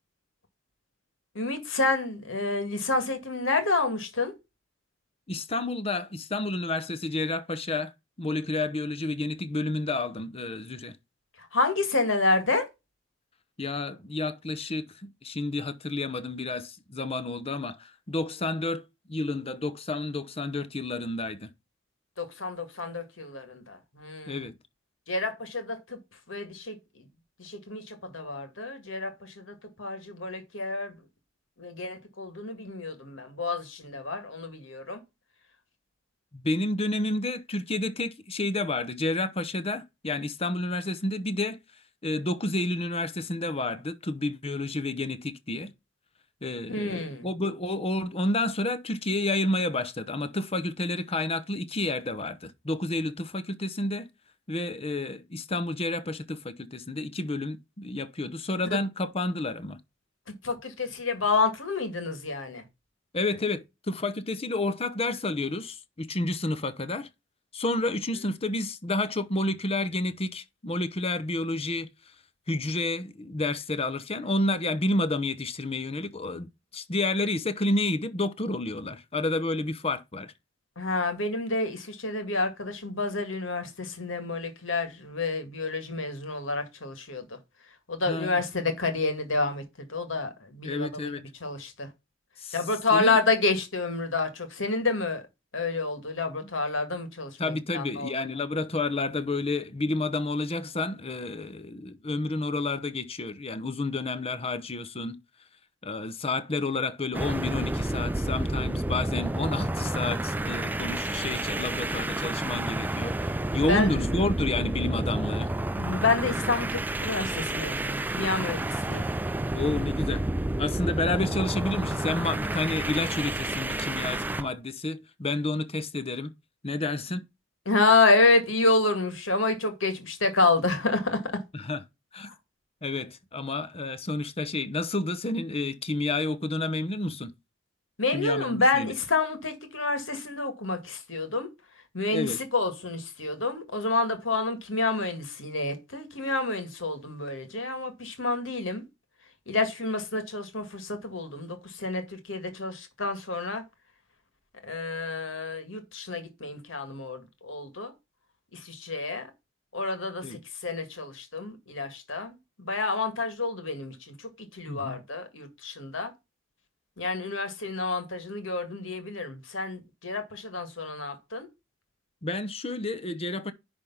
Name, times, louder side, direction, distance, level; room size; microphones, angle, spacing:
voice 1, 1.3-4.3 11.4-12.7 22.2-24.5 25.1-26.0 26.3-27.0 27.4-31.0 31.6-35.0 46.7-47.3 58.7-58.8 60.4-62.6 80.8-87.4 87.9-91.1 91.4-91.9 92.5-95.2 95.5-98.1 113.7-113.9 115.8-119.1 127.7-131.2 138.0-141.5 141.8-148.8 149.5-153.6 154.6-157.9 158.5-159.3 159.7-166.1 167.0-171.5, left 3 dB, 85° left, 2.0 m, -28 dB
voice 2, 5.3-7.9 8.2-10.9 13.6-21.5 24.3-24.5 36.3-41.6 42.0-45.7 46.4-54.1 54.5-59.8 63.1-67.1 67.5-71.9 72.5-80.3 88.1-88.3 90.6-91.2 92.4-92.6 92.9-93.2 97.4-105.2 105.8-115.5 119.5-120.3 120.6-126.3 126.6-127.2 131.5-131.8 132.1-132.3 132.8-137.3 138.1-138.9 142.1-142.4 160.2-160.4 164.7-165.0 172.2-173.5, left 2 dB, 30° left, 0.8 m, -30 dB
sound 1, 107.1-124.5, right 1 dB, 10° right, 0.4 m, -30 dB
10.5 x 3.5 x 5.5 m
head